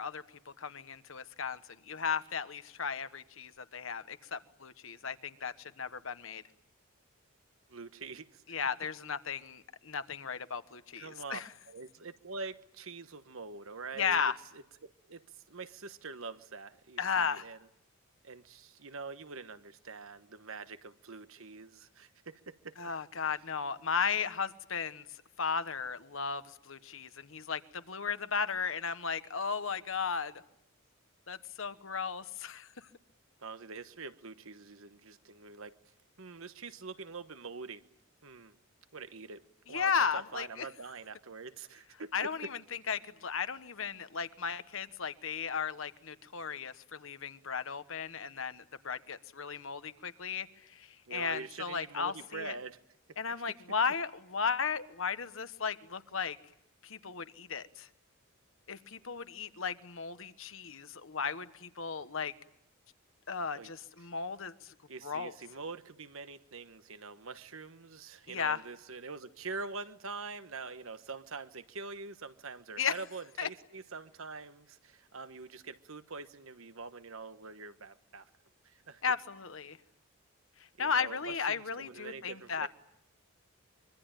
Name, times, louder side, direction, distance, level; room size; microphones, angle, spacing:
voice 1, 0.0-1.6 1.8-6.4 8.5-11.5 14.0-14.4 17.0-17.5 22.8-25.0 25.4-30.3 31.3-32.9 39.7-40.7 42.1-42.6 42.9-52.6 53.2-56.4 56.8-57.9 58.7-62.3 63.3-64.7 65.0-65.3 68.3-68.6 72.8-73.0 73.4-73.5 79.0-79.8 80.8-82.7, left 6 dB, 65° left, 1.2 m, -35 dB
voice 2, 7.7-8.4 11.0-11.4 11.7-17.6 18.2-22.8 33.4-35.8 36.2-37.8 38.2-38.5 38.9-42.5 51.1-52.8 53.1-53.2 63.5-63.7 64.9-78.3 78.6-79.0 80.8-82.7, right 4 dB, 70° right, 1.2 m, -45 dB
24.5 x 24.0 x 9.1 m
head